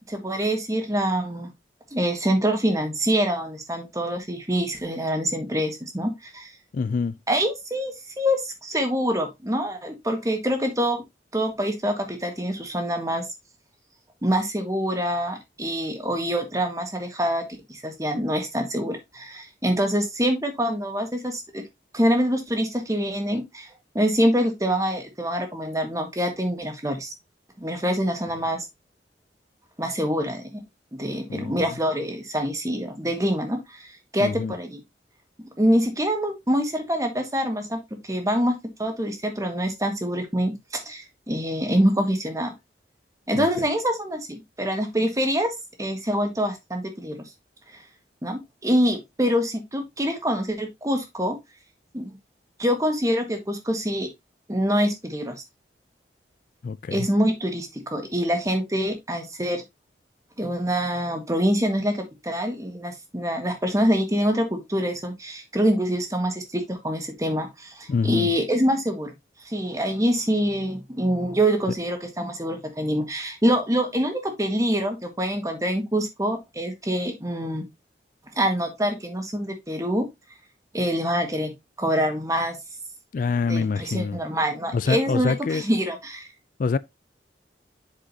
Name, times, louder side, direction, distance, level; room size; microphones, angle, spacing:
voice 1, 0.1-1.5 1.9-6.5 7.3-11.0 11.3-13.3 14.2-17.4 17.7-21.6 21.9-23.7 23.9-27.1 27.6-28.7 29.8-30.6 30.9-34.8 35.6-37.8 38.0-38.5 38.8-42.5 43.3-47.3 47.7-47.8 48.2-51.4 51.9-52.1 52.6-54.1 54.5-55.3 56.9-59.6 60.4-69.1 69.4-77.6 78.3-80.0 80.7-81.5 81.8-82.6 83.5-86.3, equal, 20° right, 1.6 m, -25 dB
voice 2, 6.7-7.2 31.3-31.8 34.2-34.5 43.3-43.5 56.6-57.1 67.9-68.3 83.1-84.2 84.7-85.6 86.6-86.8, left 4 dB, 50° left, 0.3 m, -26 dB
7.6 x 6.2 x 2.8 m
head